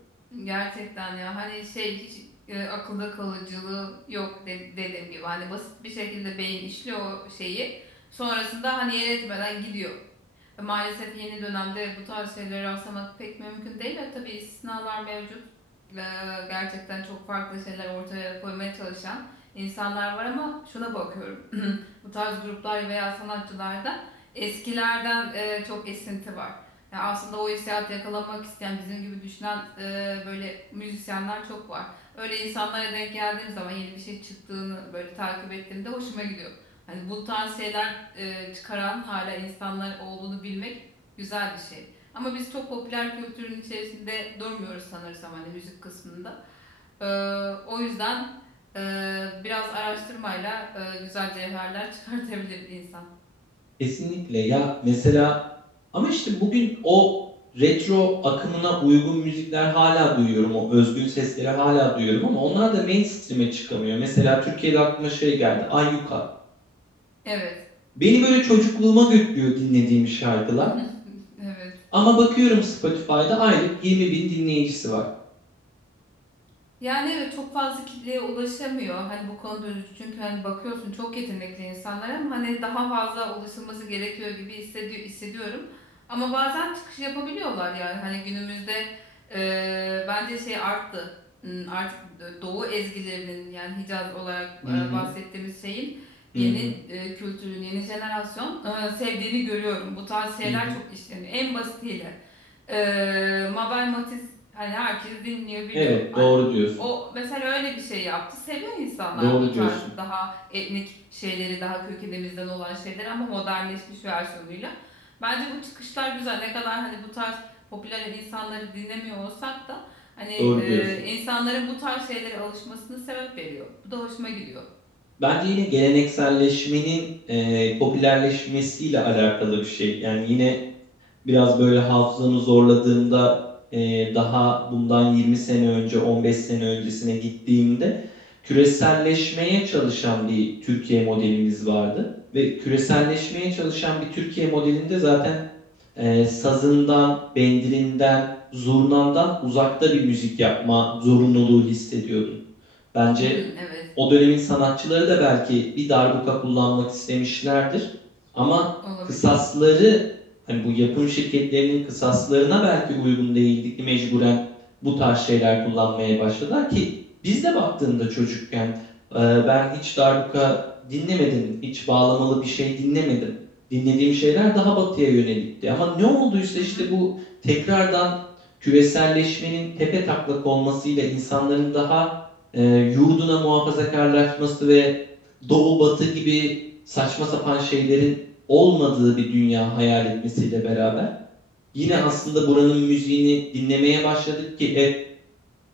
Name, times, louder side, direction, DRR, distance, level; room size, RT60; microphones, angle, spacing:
voice 1, 0.3-9.9 10.6-15.4 15.9-26.5 26.9-36.5 36.9-40.7 41.2-41.8 42.1-48.3 48.7-53.1 67.2-67.5 70.6-71.7 76.8-91.1 91.4-104.2 104.5-106.4 106.8-110.8 111.1-117.6 117.8-124.6 153.2-153.9 158.8-159.3 176.6-176.9 191.9-192.2, left 1 dB, 10° left, -3 dB, 0.5 m, -31 dB
voice 2, 53.8-55.3 55.9-57.1 57.5-66.2 68.0-70.7 71.9-75.0 94.6-95.0 96.3-96.7 100.4-100.6 105.7-106.7 109.1-109.7 120.4-120.8 125.2-130.5 131.2-133.3 133.7-142.0 142.3-145.4 146.0-148.2 148.5-152.3 152.9-153.3 154.0-157.8 158.3-158.6 159.1-160.0 160.5-164.4 164.8-166.8 167.2-168.7 169.1-170.5 170.8-173.3 173.7-177.1 177.4-178.1 178.6-182.0 182.5-184.9 185.4-186.5 186.9-188.1 188.5-191.1 191.7-194.8, equal, 40° left, -8 dB, 1.0 m, -20 dB
2.5 x 2.4 x 2.7 m, 0.68 s
head